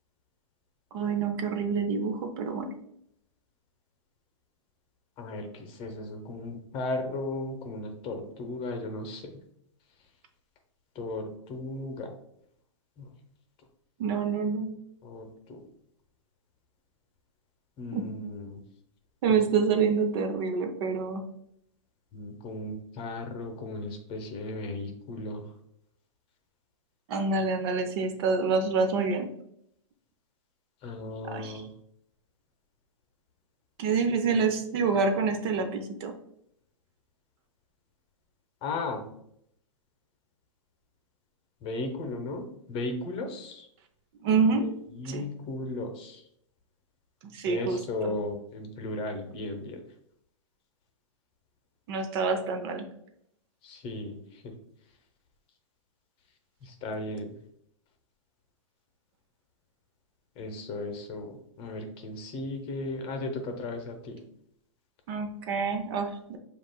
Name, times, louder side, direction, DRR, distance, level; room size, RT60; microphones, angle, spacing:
voice 1, 0.9-2.7 14.0-14.7 17.9-18.0 19.2-21.2 27.1-29.3 31.3-31.6 33.8-36.1 44.2-44.7 45.0-45.3 47.2-48.2 51.9-52.8 65.1-66.4, right 5 dB, 50° right, 6 dB, 0.7 m, -27 dB
voice 2, 5.2-9.4 10.9-12.1 13.0-13.1 15.0-15.7 17.8-18.6 19.3-19.4 22.1-25.5 30.8-31.7 38.6-39.1 41.6-43.7 44.6-44.7 45.0-46.2 47.5-49.8 53.6-54.5 56.6-57.3 60.3-64.2, left 2 dB, 35° left, 5 dB, 0.8 m, -36 dB
7.3 x 2.5 x 2.2 m, 0.73 s
hypercardioid pair, 120°, 16 cm